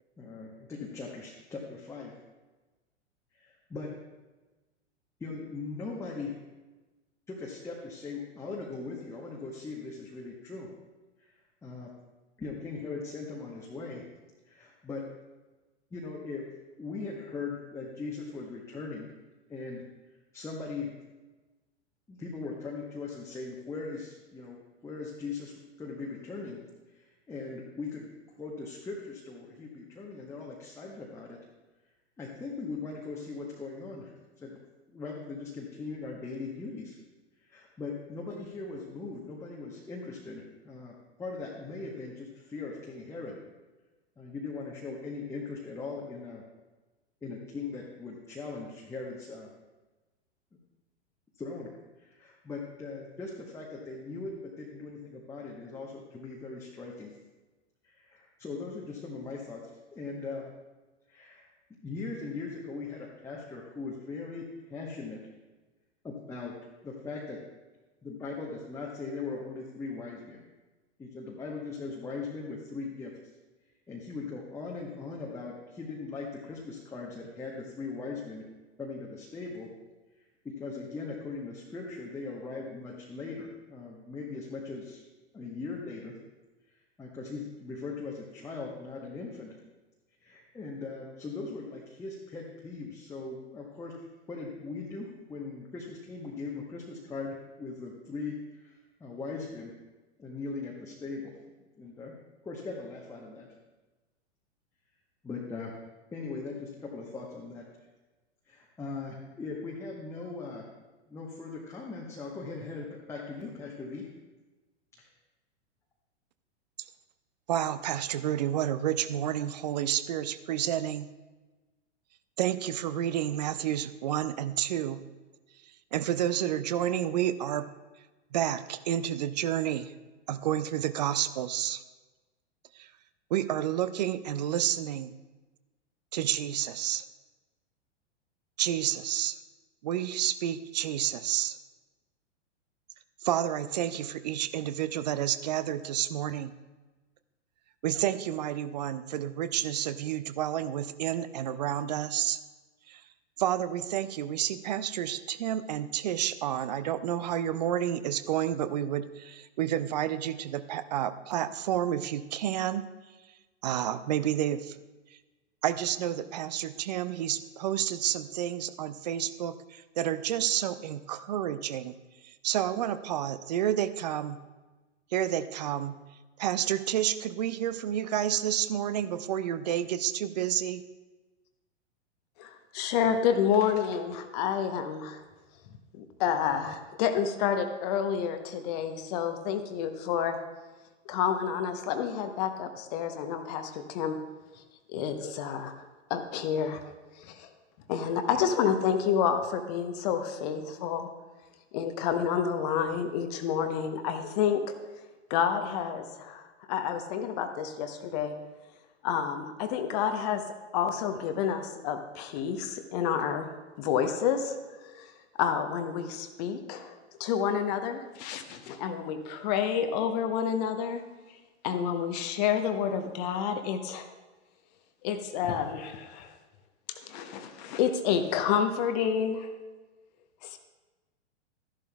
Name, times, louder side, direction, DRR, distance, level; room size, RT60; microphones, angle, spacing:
voice 1, 0.2-2.2 3.3-3.9 5.2-6.4 7.3-10.7 11.2-11.3 11.6-11.9 12.4-14.1 14.4-15.0 15.9-16.5 16.8-19.1 19.5-19.8 20.3-20.9 22.1-26.6 26.9-31.4 32.2-34.1 34.4-34.6 34.9-37.0 37.4-43.4 44.2-46.4 47.2-49.5 51.4-51.7 52.0-57.1 57.8-59.6 59.9-60.5 61.1-61.5 61.8-65.2 66.0-66.6 66.8-67.4 68.0-70.4 71.0-73.2 73.9-78.5 78.8-79.7 80.4-85.0 85.3-86.2 87.0-89.5 90.2-94.0 94.3-99.7 100.2-101.4 101.8-102.1 102.4-103.5 105.2-105.8 106.1-107.7 108.5-110.7 111.1-114.1 114.9-115.1, left 4 dB, 10° left, -2 dB, 0.9 m, -39 dB
voice 2, 117.5-121.1 122.4-125.0 125.9-127.7 128.3-129.9 130.3-131.8 132.7-132.9 133.3-135.1 136.1-137.0 138.6-139.4 139.8-141.6 143.2-146.5 147.8-152.4 152.9-153.0 153.4-162.8 163.6-164.8 165.6-172.0 172.2-174.4 175.1-176.0 176.4-180.8, right 11 dB, 40° right, 14 dB, 0.4 m, -30 dB
voice 3, 182.4-185.2 185.9-190.4 191.1-194.2 194.9-195.7 196.1-197.5 197.9-201.1 201.7-204.8 205.3-208.3 209.0-210.4 210.7-213.5 213.8-215.1 215.4-221.0 221.3-221.4 221.6-224.1 225.0-226.3 226.9-229.5 230.4-230.6, left 8 dB, 35° left, 8 dB, 0.8 m, -29 dB
13.0 x 11.0 x 2.3 m, 1.2 s
figure-of-eight pair, 105°, 35 cm